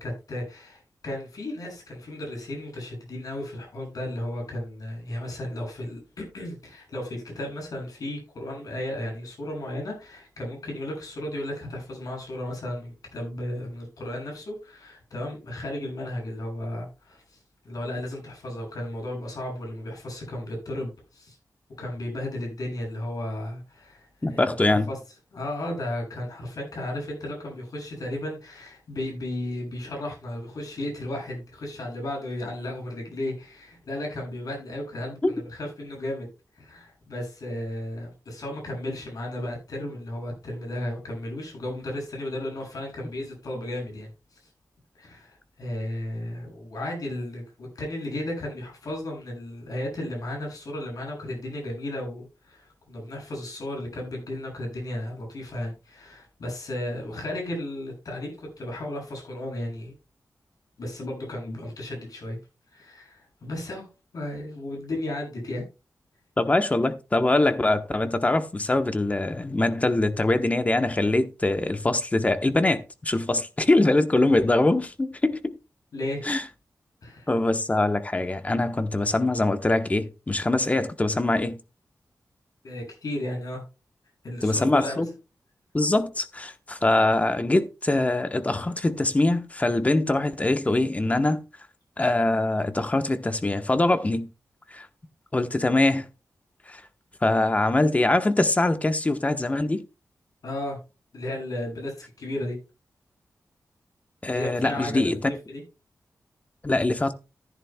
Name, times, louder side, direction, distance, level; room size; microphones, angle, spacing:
voice 1, 0.0-17.4 17.6-21.4 21.8-24.4 24.9-25.0 25.3-44.4 44.9-59.9 60.8-62.4 62.7-63.9 64.1-65.7 75.9-76.2 77.0-77.3 82.6-83.6 84.2-84.9 100.4-100.8 101.1-102.6 104.2-105.6, left 1 dB, 75° left, 7.5 m, -34 dB
voice 2, 24.2-24.9 35.2-35.3 66.4-75.5 76.3-76.4 77.3-81.6 84.4-85.1 85.7-91.4 92.0-94.3 94.7-94.9 95.3-96.1 96.7-96.8 97.2-99.8 104.2-105.3 106.6-107.1, left 2 dB, 20° left, 1.0 m, -23 dB
14.5 x 10.0 x 2.3 m
wide cardioid pair, 120°, 6 cm